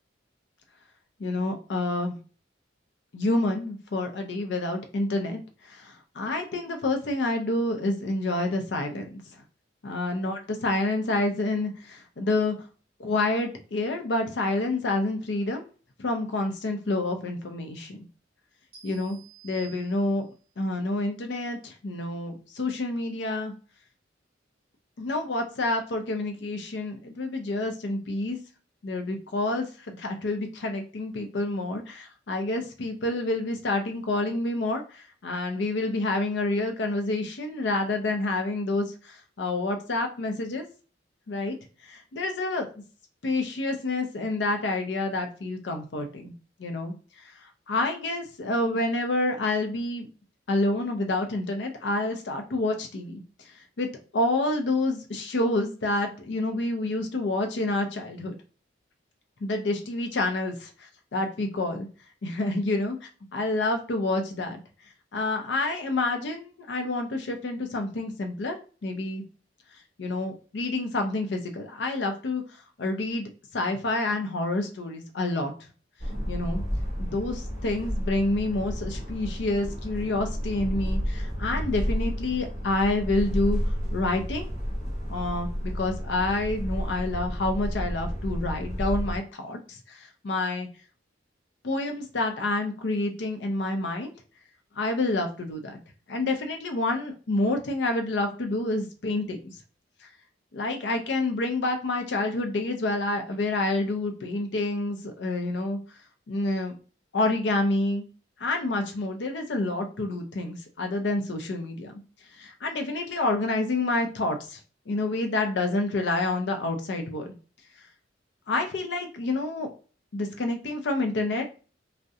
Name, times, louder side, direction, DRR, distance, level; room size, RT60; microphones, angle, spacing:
voice 1, 1.2-2.2 3.1-9.4 9.8-12.6 13.0-15.6 16.0-18.0 18.8-19.2 19.4-20.3 20.6-23.5 25.0-28.4 28.8-40.7 41.3-41.6 41.8-42.7 43.2-46.3 46.6-50.1 50.5-53.9 54.1-58.4 59.4-61.9 62.2-64.6 65.1-68.6 68.8-69.2 70.0-72.4 72.8-75.5 76.3-76.6 77.0-84.5 85.1-90.7 91.6-94.1 94.7-95.8 96.1-99.4 100.5-105.8 106.3-106.7 107.1-108.1 108.4-111.9 112.3-114.6 114.9-117.3 118.5-119.7 120.1-121.5, left 2 dB, 65° left, 5 dB, 0.5 m, -28 dB
sound 1, 18.7-20.5, right 10 dB, 55° right, 0.7 m, -51 dB
sound 2, 76.0-89.2, equal, 40° left, 0.9 m, -31 dB
2.4 x 2.1 x 2.6 m, 0.37 s
head